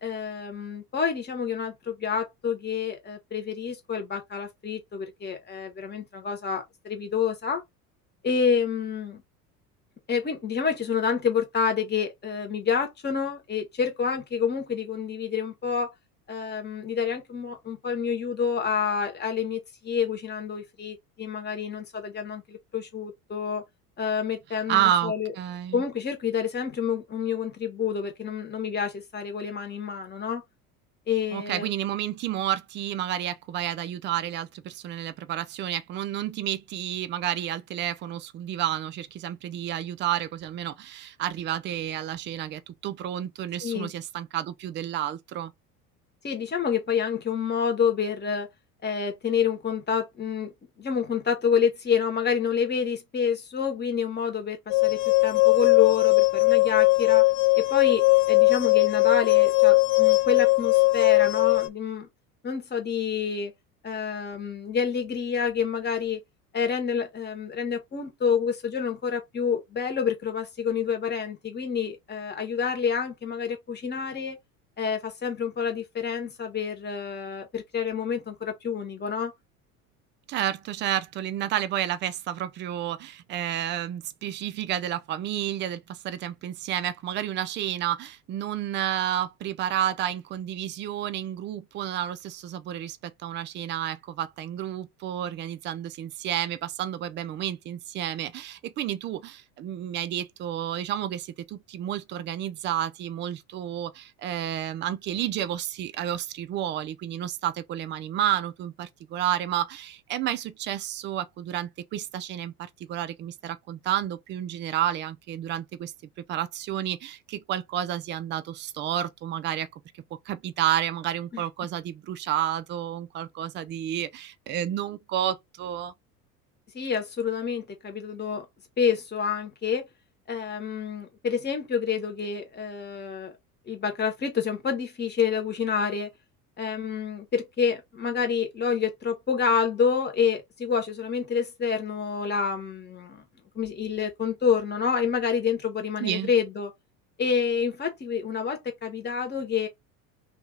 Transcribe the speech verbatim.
Ehm, poi diciamo che un altro piatto che, ehm, preferisco è il baccalà fritto perché è veramente una cosa strepitosa. Ehm, e quin diciamo che ci sono tante portate che, ehm, mi piacciono e cerco anche comunque di condividere un po', ehm, di dare anche un mo un po' il mio aiuto a alle mie zie cucinando i fritti, magari non so, tagliando anche il prosciutto, ehm, mettendo non so Ah, le okay. comunque cerco di dare sempre un mo un mio contributo perché non non mi piace stare con le mani in mano, no, Okay, ehm quindi nei momenti morti magari, ecco, vai ad aiutare le altre persone nelle preparazioni, ecco, non non ti metti magari al telefono o sul divano, cerchi sempre di aiutare così almeno arrivate alla cena che è tutto pronto e nessuno sì. si è stancato più dell'altro. Sì, diciamo che poi è anche un modo per, ehm, tenere un contat mhmm, diciamo un contatto con le zie, no, magari non le vedi spesso, quindi è un modo per passare più tempo con loro, per fare una chiacchiera e poi, ehm, diciamo che il Natale c'ha, mhmm, quell'atmosfera, no, di mhmm, non so, di ehm, di allegria che magari, ehm, rende l ehm, rende appunto questo giorno ancora più bello perché lo passi con i tuoi parenti, quindi, ehm, aiutarli anche magari a cucinare Ehm, fa sempre un po' la differenza per eh, per creare un momento ancora più unico, no? Certo, certo, l il Natale poi è la festa proprio, ehm, specifica della famiglia, del passare tempo insieme. Ecco, magari una cena non eh, preparata in condivisione, in gruppo, non ha lo stesso sapore rispetto a una cena, ecco, fatta in gruppo, organizzandosi insieme, passando poi bei momenti insieme. E quindi tu, mhmm, mi hai detto, diciamo che siete tutti molto organizzati, molto, ehm, anche ligi ai vostri ai vostri ruoli, quindi non state con le mani in mano, tu in particolare, ma è mai successo, ecco, durante questa cena in particolare che mi stai raccontando, o più in generale anche durante queste preparazioni, che qualcosa sia andato storto, magari ecco, perché può capitare, magari un qualcosa di bruciato, un qualcosa di, ehm, non cotto? Sì, assolutamente, è capitato spesso anche. Ehm, per esempio credo che, ehm, il baccalà fritto sia un po' difficile da cucinare, ehm, perché magari l'olio è troppo caldo e si cuoce solamente l'esterno, la mhmm, come si il contorno, no, e magari dentro può rimanere Sì. freddo. E infatti que una volta è capitato che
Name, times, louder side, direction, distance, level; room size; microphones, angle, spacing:
voice 1, 0.0-7.6 8.2-9.2 10.1-15.9 16.3-23.6 24.0-25.3 25.7-30.4 31.1-31.7 43.6-43.9 46.2-48.5 48.8-50.5 50.8-57.2 57.6-62.1 62.4-63.5 63.8-66.2 66.5-74.4 74.8-79.3 121.3-121.4 126.7-128.5 128.8-129.9 130.3-133.3 133.7-136.1 136.6-143.2 143.5-146.7 147.2-149.7, left 6 dB, 20° left, 1.1 m, -28 dB
voice 2, 24.7-25.8 31.3-45.5 80.3-115.9 116.2-119.7 120.1-125.9 146.0-146.3, right 11 dB, 25° right, 0.3 m, -30 dB
sound 1, 54.7-61.7, left 24 dB, 55° left, 0.6 m, -19 dB
2.7 x 2.4 x 3.8 m
hypercardioid pair, 75°, 46 cm